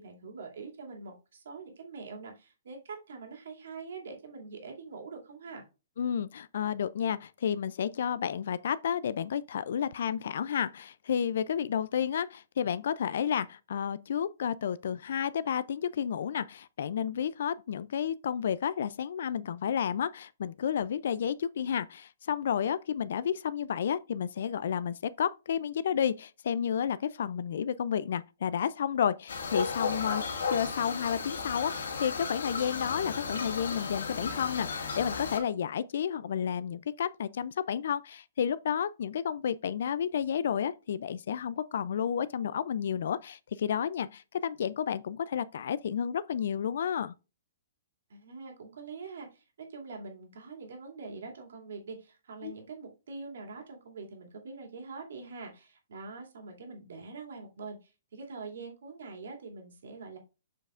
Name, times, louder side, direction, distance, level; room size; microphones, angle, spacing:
voice 1, 0.0-5.6 48.1-60.2, right 4 dB, 65° right, 2.4 m, -44 dB
voice 2, 6.0-30.2 30.5-47.1 52.4-52.5, left 8 dB, 50° left, 0.3 m, -31 dB
sound 1, 29.3-35.4, left 4 dB, 90° left, 1.8 m, -34 dB
7.1 x 6.5 x 2.4 m
hypercardioid pair, 175°, 0 cm